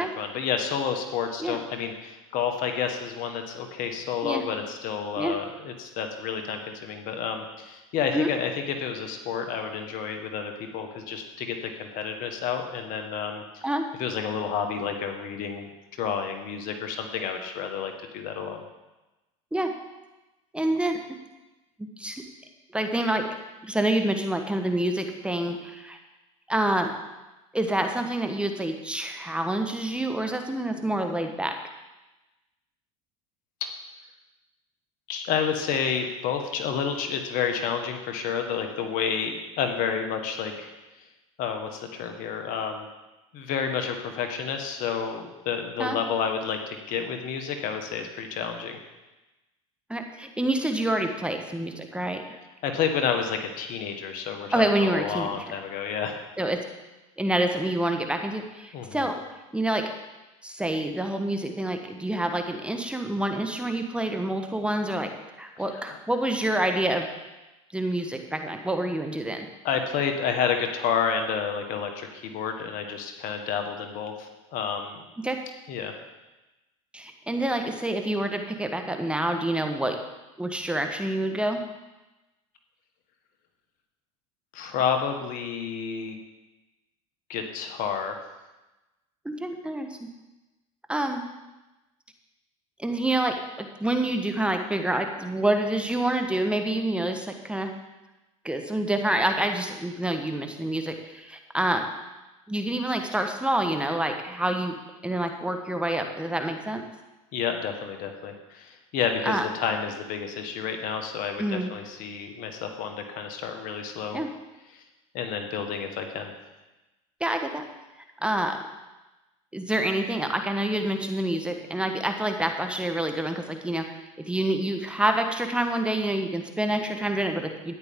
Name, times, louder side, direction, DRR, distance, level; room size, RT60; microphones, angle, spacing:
voice 1, 0.0-13.6 14.0-18.6 35.1-40.7 41.4-42.9 43.3-48.8 52.6-56.2 58.7-59.1 69.6-75.0 75.7-75.9 84.5-86.2 87.3-88.2 107.3-114.2 115.1-116.3, left 7 dB, 60° left, 5 dB, 1.6 m, -30 dB
voice 2, 20.5-21.0 21.8-22.2 22.7-23.2 23.6-26.0 26.5-26.9 27.5-31.5 45.8-46.0 49.9-52.2 54.5-55.3 56.4-56.6 57.2-59.2 59.5-59.9 60.4-65.1 65.4-67.1 67.7-69.5 75.2-75.4 76.9-80.0 80.4-81.6 89.2-90.1 90.9-91.2 92.8-97.7 98.4-101.8 102.5-104.7 105.0-106.8 109.2-109.5 111.4-111.7 114.1-114.3 117.2-117.6 118.2-118.6 119.5-127.7, right 1 dB, 5° right, 5 dB, 1.3 m, -27 dB
13.0 x 10.0 x 3.7 m, 1.1 s
hypercardioid pair, 90°, 16 cm